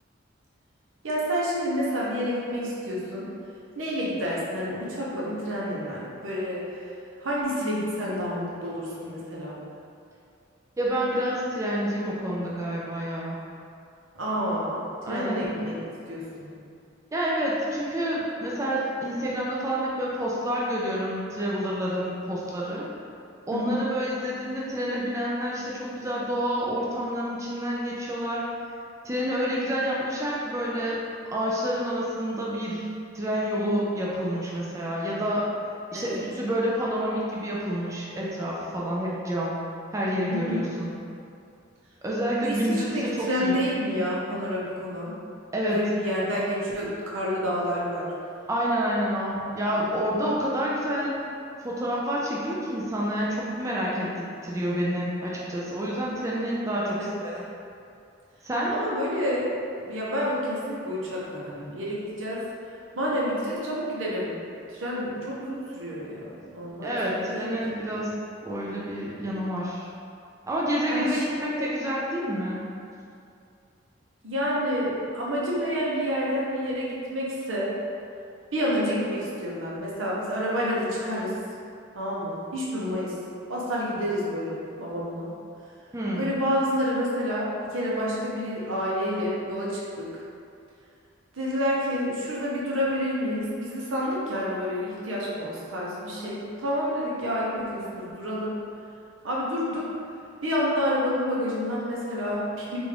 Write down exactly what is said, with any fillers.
Ya sen şimdi mesela bir yere gitmek istiyorsun. Neyle gidersin? Hani uçakla mı, trenle mi? Böyle hangisiyle gitsen daha mutlu olursun mesela? Ya ben biraz trenciyim o konuda galiba ya. Aa, trenle Aynen. gitmek istiyorsun. Ya evet, çünkü mesela Instagram'da falan hep böyle postlar görüyorum, travelerların postları. Hı hı. Onları böyle izlediğimde trene binenler işte çok güzel doğa ortamlarının içinden geçiyorlar. Treni öyle güzel yapmışlar ki böyle ağaçların arasında bir tren yolu yapılmış mesela. Ya da işte Evet. üstü böyle panoramik gibi yapılmış, etrafı falan hep cam. Her yeri Hı hı. görüyorsun. Özellikle gündüzse İsviçre'deki çok tren iyi. değil mi ya panoramik olan? Evet, Böyle bir yerden geçiyor, karlı dağlar var. aynen aynen o. Ya orada o kadar güzel fotoğraflar çekiyor ki insanlar, yani çok merak ettiriyor beni açıkçası. O yüzden treni daha çok Ben de. isterim. Sen? Ama böyle ya ben kesinlikle uçakla hani bir yere gideceğiz. Madem gideceğiz çabuk gidelim. Tren çok uzun sürüyor ya. Allah aşkına Evet, tren. trenin biraz öyle bir yanı var. Ama geze Yani geze ş- gitmek de güzel değil mi? yani amacım eğer bir yerden bir yere gitmekse bir an önce gitmek istiyorum ben. Mesela biz arabayla da çıkarız. Tamam mı? Hiç durmayız. Basar gideriz böyle babamla. Hmm. Böyle bazıları mesela bir kere başka bir aileyle yola çıktık. Dediler ki şurada bir durabilir miyiz? Biz de sandık ki hani böyle ihtiyaç molası tarzı bir şey. Tamam dedik ya hepimiz dur duralım. Abi durduk. Bir anda arabanın bagajından mesela pil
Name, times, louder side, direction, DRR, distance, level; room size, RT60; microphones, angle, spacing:
voice 1, 1.0-3.3 3.8-6.8 7.2-9.6 14.1-14.8 15.1-15.8 16.1-16.5 23.5-23.9 36.1-36.2 40.3-40.6 42.4-45.2 45.7-48.1 56.9-57.1 58.7-59.5 59.8-62.4 63.0-64.3 64.7-67.5 70.9-71.2 71.5-71.7 74.2-77.8 78.5-81.4 81.9-83.1 83.5-85.3 86.2-90.1 91.3-98.5 99.2-99.9 100.4-102.8, equal, 80° right, -5 dB, 0.8 m, -29 dB
voice 2, 10.8-13.4 15.0-15.5 17.1-22.9 23.5-28.5 29.0-31.0 31.3-32.8 33.1-35.5 35.9-39.6 39.9-41.0 42.0-43.6 45.5-45.9 48.5-51.2 51.6-57.4 58.4-58.8 66.8-68.2 68.4-69.9 70.5-72.6 85.9-86.3, equal, 15° right, -5 dB, 0.4 m, -28 dB
3.4 x 2.5 x 3.3 m, 2.5 s
head